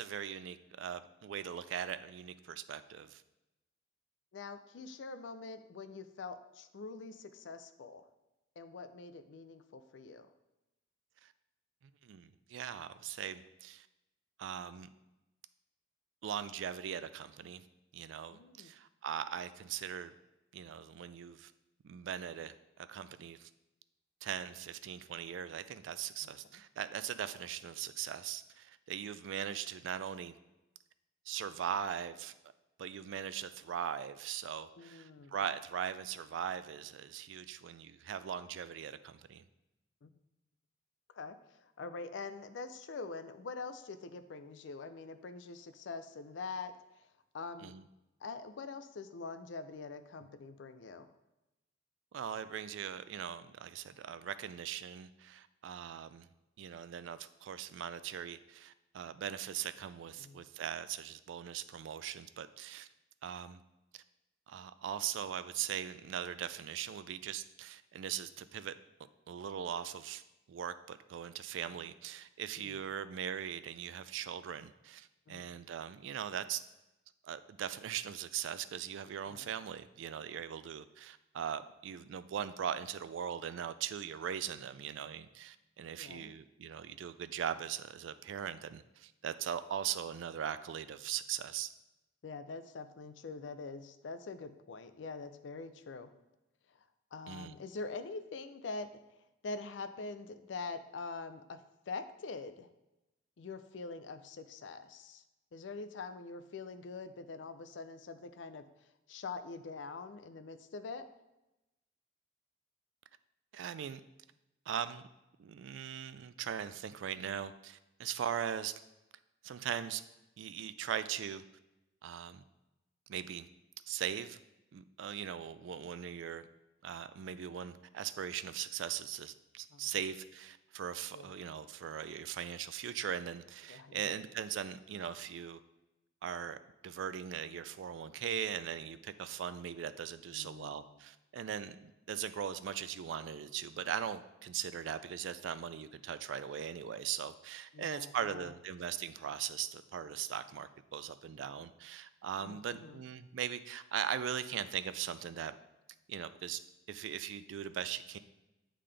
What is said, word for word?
a very unique, uh, way to look at it and a unique perspective. Now, can you share a moment when you felt truly successful and what made it meaningful for you? Mm, yeah, I would say, um, longevity at a company, you know, Mm, I I consider, you know, when you've been at a a company f ten, fifteen, twenty years, I think that's success. okay. That that's a definition of success, that you've managed to not only survive, but you've managed to thrive. So, Mm, thrive thrive and survive is is huge when you have longevity at a company. mm, okay. All right. And that's true. And what else do you think it brings you? I mean, it brings you success in that. Um, Mhm. uh, what else does longevity at a company bring you? Well, it brings you, you know, like I said, uh, recognition, um, you know, and then of course monetary uh, benefits that come with Mm, with that, such as bonus promotions. But um, uh, also, I would say another definition would be just, and this is to pivot a a little off of work, but go into family. If mm, you're married and you have children, mm, and um, you know, that's a definition of success because you have your own right. family, you know, that you're able to, uh, you've no one brought into the world, and now two, you're raising them, you know, and and if Right. you, you know, you do a good job as a, as a parent, then that's al- also another accolade of success. Yeah, that's definitely true. That is, that's a good point. Yeah, that's very true. Um, Mm. Is there anything that that happened that um affected your feeling of success? Is there any time when you were feeling good, but then all of a sudden something kind of shot you down in the midst of it? Yeah, I mean, um, mm, trying to think right now, as far as sometimes you, you try to um, maybe save, mm, uh, you know, one, one of your uh, maybe one aspiration of success is to s- Uh, save for a, f- uh, yeah, you know, for uh, your financial future, and then right. and it depends on, you know, if you are diverting uh, your four oh one k and then you pick a fund maybe that doesn't do so well, Mm, and then doesn't grow as much as you wanted it to. But I don't consider that because that's not money you could touch right away anyway. So, and it's part of the exactly. investing process. The part of the stock market goes up and down. Um, but Mhm. mm, maybe I, I really can't think of something that, you know, because if if you do the best you can,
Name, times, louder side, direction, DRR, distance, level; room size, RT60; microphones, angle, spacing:
voice 1, 0.0-3.2 11.2-11.3 12.0-13.9 14.4-14.9 16.2-17.6 17.9-20.1 20.5-21.5 21.8-22.5 22.9-23.5 24.2-30.4 31.3-32.3 32.8-39.4 47.6-47.8 52.1-56.3 56.6-62.9 63.2-63.6 63.9-64.0 64.5-68.7 69.3-70.2 70.5-76.6 77.2-91.7 97.3-97.5 113.5-114.0 114.7-115.0 115.4-118.7 119.4-120.0 120.4-121.4 122.0-122.4 123.1-123.5 123.9-124.4 124.7-126.5 126.8-135.6 136.2-136.6 136.8-155.5 156.1-156.6 156.9-158.2, right 9 dB, 85° right, 14 dB, 0.3 m, -40 dB
voice 2, 4.3-8.1 8.6-10.3 18.3-18.7 26.2-26.3 34.8-35.3 40.0-40.1 41.1-47.1 47.3-47.7 48.2-51.1 60.2-60.4 72.6-72.8 75.3-75.5 79.3-79.5 86.0-86.3 92.2-96.1 97.1-98.9 99.4-102.7 103.4-105.2 105.5-108.6 109.1-111.1 129.7-129.8 131.1-131.3 133.7-134.1 140.3-140.8 147.7-148.5 152.4-153.0, left 4 dB, 80° left, 11 dB, 0.4 m, -44 dB
8.5 x 3.8 x 3.3 m, 0.94 s
head